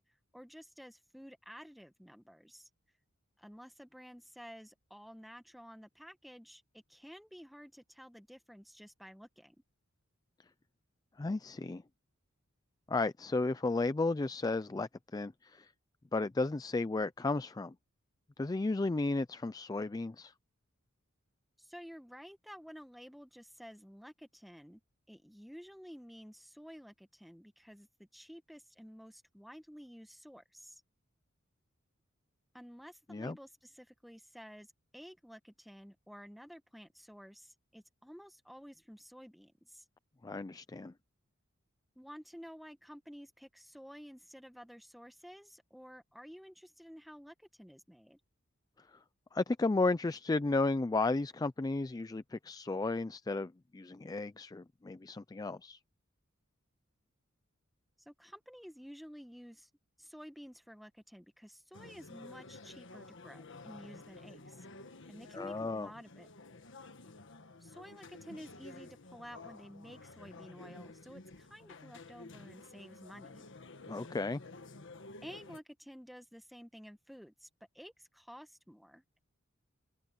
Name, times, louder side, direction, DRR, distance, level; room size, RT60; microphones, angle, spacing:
voice 1, 0.3-2.7 3.4-9.6 21.6-24.8 25.1-30.8 32.5-34.7 34.9-39.8 41.9-48.2 58.0-59.7 60.0-64.6 65.1-66.3 67.6-73.4 75.2-77.5 77.7-79.2, equal, ahead, 1.7 m, -52 dB
voice 2, 11.2-11.8 12.9-15.7 16.1-17.7 18.4-20.3 33.1-33.4 40.2-40.9 49.3-55.8 65.3-65.9 73.9-74.4, left 3 dB, 20° left, 0.4 m, -33 dB
pmu cafe, 61.7-75.6, left 3 dB, 60° left, 1.5 m, -52 dB
open air
head